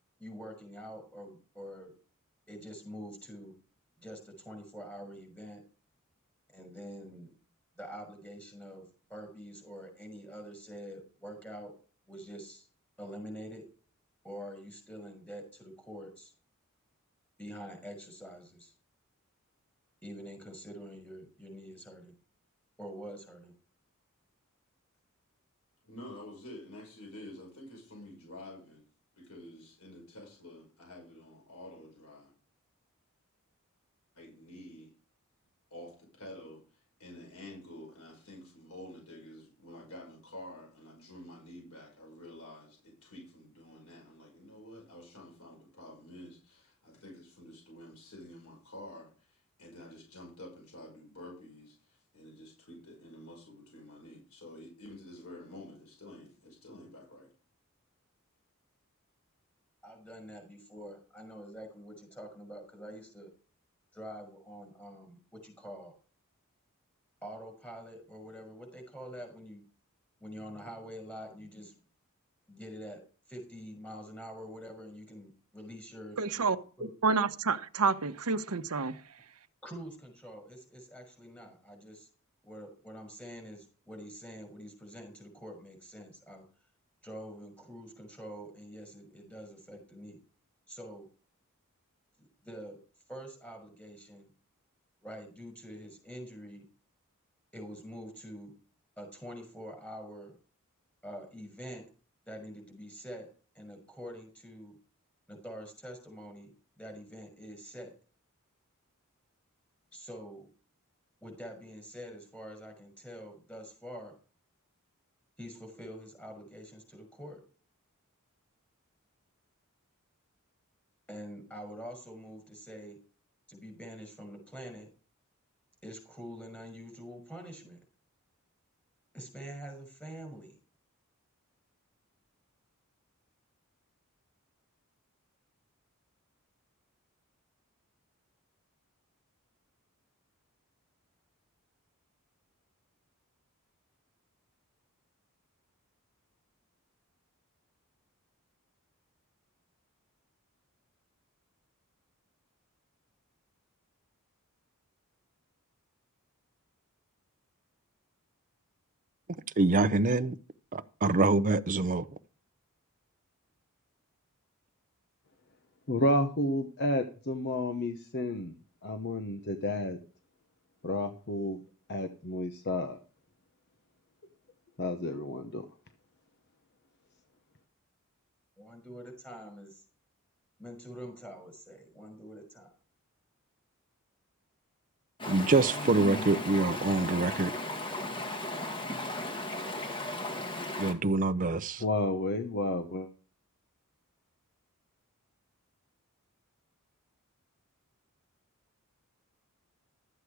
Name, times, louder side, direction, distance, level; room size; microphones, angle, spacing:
voice 1, 0.2-1.9 2.5-3.5 4.0-5.6 6.5-7.3 7.8-11.7 12.1-12.7 13.0-13.6 14.2-16.3 17.4-18.7 20.0-22.1 22.8-23.5 59.8-63.3 63.9-65.9 67.2-69.6 70.2-71.8 72.5-73.0 73.3-76.9 79.6-82.1 82.4-86.4 87.0-90.2 90.7-91.1 92.2-92.8 93.1-94.3 95.0-96.6 97.5-98.5 99.0-100.3 101.0-101.9 102.3-103.3 103.5-104.8 105.3-107.9 109.9-110.5 111.2-114.1 115.4-117.4 121.1-123.0 123.5-124.9 125.8-127.8 129.1-130.6 178.6-179.8 180.6-182.7, equal, 5° left, 6.0 m, -46 dB
voice 2, 25.8-28.8 29.2-32.3 34.1-34.9 35.7-57.3, left 1 dB, 85° left, 5.8 m, -49 dB
voice 3, 76.2-76.6 77.0-79.0, right 4 dB, 85° right, 1.0 m, -29 dB
voice 4, 159.6-160.3 160.7-162.1 185.3-187.5 190.8-191.8, right 3 dB, 35° right, 0.6 m, -26 dB
voice 5, 165.9-168.5 168.8-170.0 170.8-171.6 171.9-173.0 174.8-175.6 191.8-193.1, left 1 dB, 50° left, 1.0 m, -31 dB
Stream, 185.2-190.9, left 1 dB, 25° left, 2.0 m, -36 dB
13.0 x 8.2 x 4.8 m
head